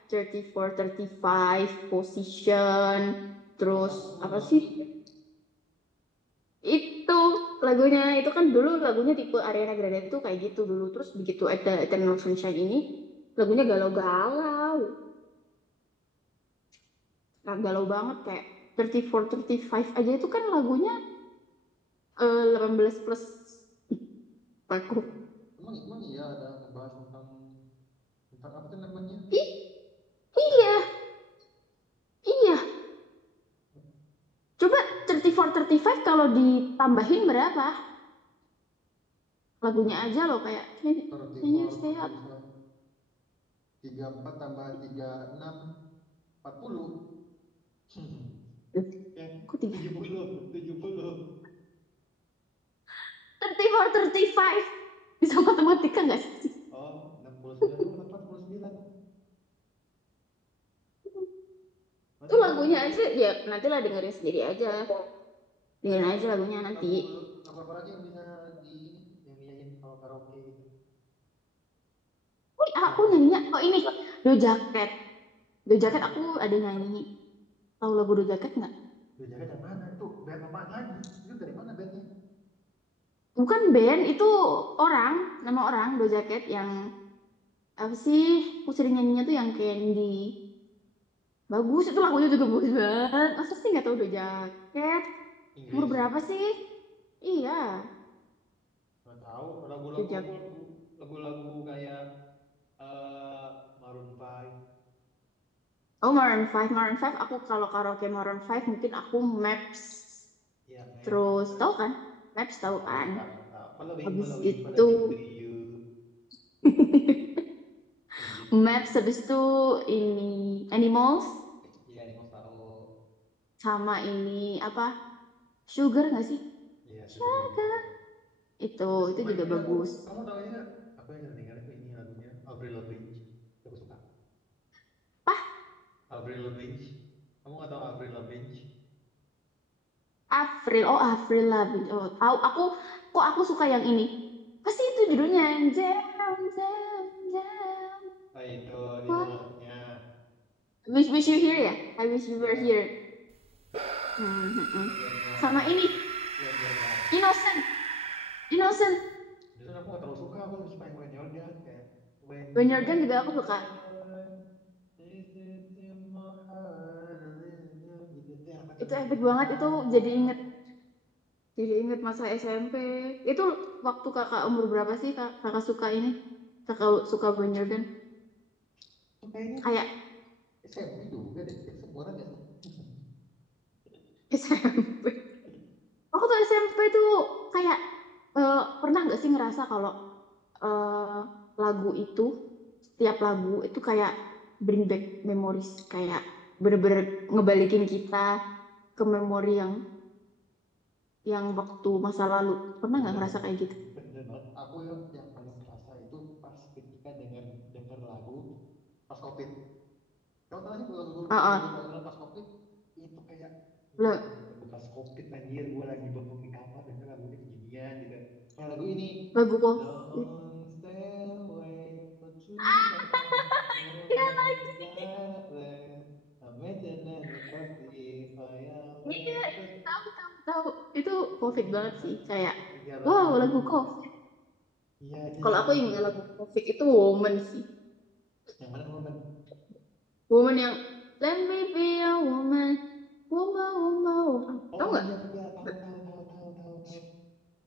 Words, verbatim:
thirty-four, thirty-five position, terus apa sih itu lagunya, itu kan dulu lagunya tipe Ariana Grande itu kayak gitu dulu, terus begitu ada Eternal Sunshine ini lagunya galau-galau, nah, galau banget. Kayak thirty-four, thirty-five aja itu kan lagunya uh, delapan belas plus paku. Emang, emang iya ada ngebahas tentang tentang apa tuh namanya? I, iya, iya. Coba thirty-four, thirty-five kalau ditambahin berapa? Lagunya aja loh kayak kayaknya stay out. tiga puluh empat tambah tiga puluh enam, empat puluh. Kok tujuh puluh? tujuh puluh. thirty-four, thirty-five. Bisa matematika nggak sih? Oh, enam puluh sembilan, empat puluh sembilan. Itu lagunya aja, ya nanti lah dengerin sendiri aja. Dengerin aja lagunya nanti. Apa-apa lagi yang bisa di nyanyiin kalau karaoke gitu? Oh, aku nyanyinya, oh ini, Doja Cat. Doja Cat aku ada nyanyi. Tahu lagu Doja Cat nggak? Doja Cat yang mana? Itu band apaan lagi? Itu dari mana bandnya? Bukan band, itu orang, nama orang, Doja Cat yang apa sih? Aku sering nyanyinya tuh yang Candy. Bagus, itu lagunya juga bagus banget. Masa sih nggak tahu Doja Cat? Umur berapa sih? Iya. Nggak tahu, lagu-lagu lagu-lagu kayak uh, Maroon five. Oh, Maroon five, Maroon five. Aku kalau karaoke Maroon five mungkin aku Maps. Ya, terus tahu kan? Maps tahu kan? Habis itu Maps, habis itu ini Animals. Iya, Animals tahu. Sama ini apa? Sugar nggak sih? Iya. Sugar. Itu, itu juga bagus. Kamu tahu ya? Aku yang dengar itu ini lagunya Avril Lavigne. Aku suka. Apa? Avril Lavigne. Kamu nggak tahu Avril Lavigne? Avril, oh Avril Lavigne. Oh, tahu. Aku, kok aku suka yang ini. Pasti itu judulnya Jam, Jam, Jam. Oh itu judulnya. Wish, wish you here ya? I wish you were here. Hmm, hmm, hmm. Sama ini. Innocent. Innocent. Innocent aku nggak terlalu suka. Aku lebih suka yang When You're Gone kayak. When You're Gone juga aku suka. Itu epic banget, itu jadi inget jadi inget masa S M P. Itu waktu kakak umur berapa sih kak, kakak suka ini? Kakak suka When You're Gone? Kayak S M P juga deh, seumuran ya. S M P. Aku tuh S M P tuh kayak uh, pernah nggak sih ngerasa kalau uh, lagu itu, setiap lagu itu kayak bring back memories, kayak bener-bener ngebalikin kita ke memori yang yang waktu masa lalu. Pernah nggak ngerasa kayak gitu? Bener, aku yang yang paling ngerasa itu pas ketika dengar dengar lagu pas COVID. Kau tahu sih lagu lagu pas COVID itu kayak le pas COVID anjir, gue lagi bengong di kamar denger lagunya beginian gitu. Kayak lagu ini. Lagu kok? Ya lagi. Iya, tahu tahu tahu. Itu COVID banget sih, kayak wow lagu COVID. Iya. Kalau aku yang lagu COVID itu Woman sih. Yang mana Woman? Woman yang Let me be a woman, woman, woman, woman. Tahu nggak? Iya, tahu tahu tahu tahu tahu.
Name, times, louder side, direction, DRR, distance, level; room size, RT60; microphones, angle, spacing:
voice 1, 0.1-3.1 3.6-4.0 4.3-4.6 6.6-12.8 13.4-14.9 17.4-18.4 18.8-21.0 22.2-23.2 24.7-25.0 29.3-29.5 30.3-30.9 32.2-32.7 34.6-37.8 39.6-41.0 41.4-42.1 48.7-48.8 49.6-49.7 52.9-53.2 53.4-54.7 55.2-56.2 57.6-57.9 61.1-61.3 62.3-65.1 65.8-67.0 72.6-74.9 75.7-77.0 77.8-78.7 83.4-86.9 87.8-90.3 91.5-95.1 95.7-96.6 97.2-97.9 100.0-100.2 106.0-110.0 111.0-111.9 112.4-113.2 114.1-115.1 116.6-117.2 118.1-121.3 123.6-125.0 125.7-126.4 127.1-127.8 128.6-129.9 135.3-135.5 140.3-144.1 144.6-148.1 149.1-149.3 150.8-152.9 154.2-154.9 155.4-155.9 157.1-157.6 158.5-159.0 162.6-163.6 168.9-170.3 171.6-176.2 176.7-177.9 179.6-179.9 184.3-185.2 186.1-187.8 188.3-189.9 190.6-191.3 191.6-192.3 193.0-194.2 194.6-196.2 196.6-198.4 199.0-199.8 201.3-203.7 211.3-211.6 214.0-214.2 219.3-219.8 220.1-220.3 222.6-225.0 227.3-227.5 229.0-229.6 229.9-232.5 233.0-233.9 235.4-236.2 236.5-237.6 240.3-240.8 241.2-242.8 243.3-245.0 246.9-247.0, left 2 dB, 20° left, 8 dB, 0.8 m, -25 dB
voice 2, 3.7-4.7 24.9-25.3 25.6-27.6 28.3-29.3 33.7-33.9 35.1-35.3 39.8-39.9 41.1-42.4 43.8-45.7 46.4-47.0 47.9-48.3 49.1-51.3 56.7-58.9 62.2-63.0 65.9-66.4 66.7-70.5 72.9-73.2 75.8-76.0 79.2-82.1 95.5-95.9 99.0-100.7 101.0-102.1 102.8-104.5 110.7-111.6 112.7-115.8 118.2-118.7 121.6-122.9 126.8-127.8 129.0-130.7 131.1-133.1 133.6-134.0 136.1-136.9 137.4-138.6 145.0-145.2 148.3-150.0 151.3-151.7 152.4-152.7 154.9-155.8 156.4-157.1 159.5-161.8 162.2-164.5 165.0-170.3 179.2-179.7 180.6-182.9 183.9-184.0 203.0-203.4 203.8-206.7 207.0-208.5 209.1-209.5 210.5-212.5 213.0-213.5 213.9-218.2 218.6-219.3 219.8-226.0 226.4-229.8 231.4-232.2 232.7-233.9 235.0-236.0 238.6-239.2 244.7-247.0, equal, 5° left, -5 dB, 5.1 m, -42 dB
sound 1, 153.7-158.9, right 6 dB, 30° right, 0.7 m, -33 dB
18.5 x 15.0 x 9.7 m, 1.2 s
head